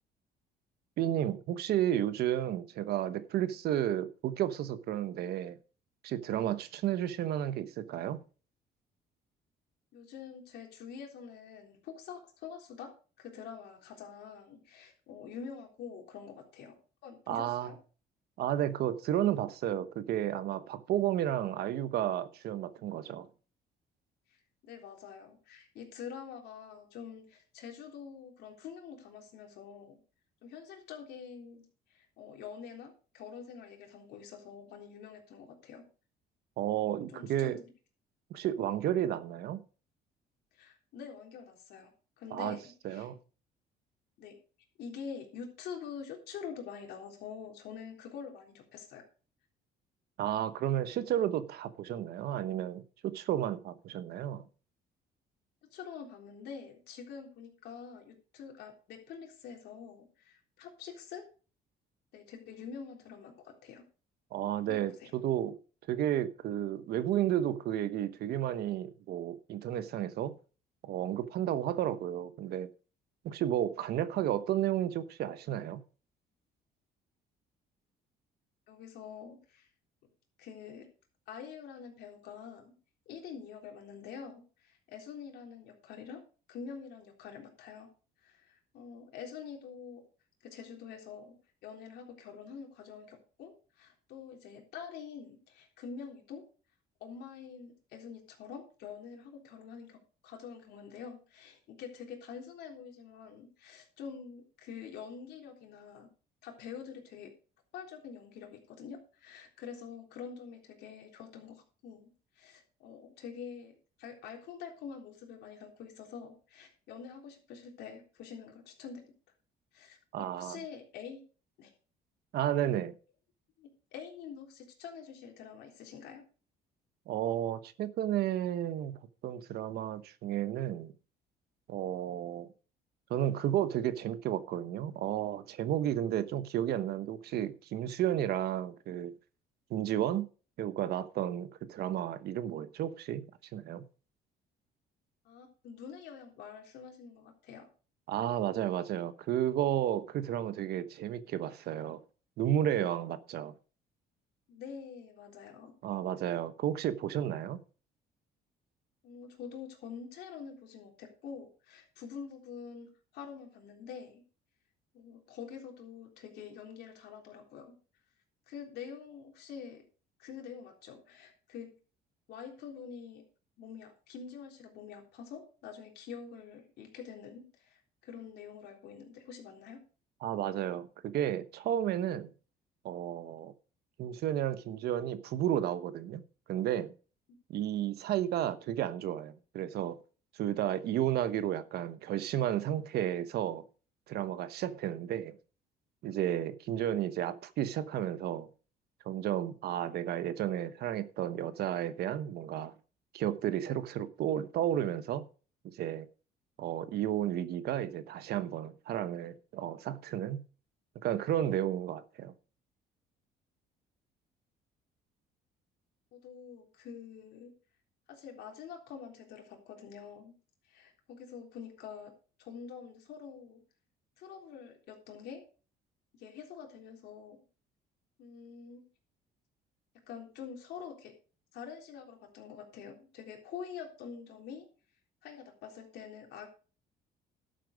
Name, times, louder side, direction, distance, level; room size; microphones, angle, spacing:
voice 1, 1.0-5.6 6.0-8.2 17.3-17.7 18.4-23.3 36.6-37.6 38.3-39.6 42.3-42.6 42.8-43.2 50.2-54.5 64.3-65.6 65.9-70.3 70.8-72.7 73.2-75.8 120.1-120.6 122.3-123.0 127.1-130.9 131.7-132.5 133.1-139.1 139.7-140.3 140.6-143.3 143.5-143.8 148.1-152.0 152.4-153.5 155.8-157.6 180.2-182.3 182.8-183.5 184.0-186.2 186.5-186.9 187.5-190.0 190.3-193.6 194.1-195.4 196.0-198.5 199.0-202.7 203.1-205.3 205.8-206.1 206.6-210.4 211.0-212.3, right 11 dB, 70° right, 1.0 m, -32 dB
voice 2, 9.9-17.8 24.6-30.0 30.4-35.9 36.7-36.8 37.1-37.6 40.5-43.1 44.2-44.4 44.8-49.0 55.6-61.3 62.1-63.9 64.7-65.1 78.7-79.7 80.4-80.9 81.3-82.8 83.1-86.2 86.5-87.9 88.2-90.0 90.4-96.4 97.0-106.1 106.4-107.3 107.7-119.1 119.7-121.2 121.6-121.7 123.6-126.3 145.3-147.7 154.5-155.7 159.0-164.2 164.9-167.8 168.5-169.8 170.2-171.8 172.3-173.3 173.6-179.8 216.1-217.5 218.1-220.4 220.7-223.6 224.2-225.4 226.2-227.4 228.2-228.9 230.0-231.1 231.5-234.7 235.2-236.5, left 7 dB, 75° left, 3.6 m, -46 dB
12.0 x 7.5 x 5.1 m
cardioid pair, 110°, 17 cm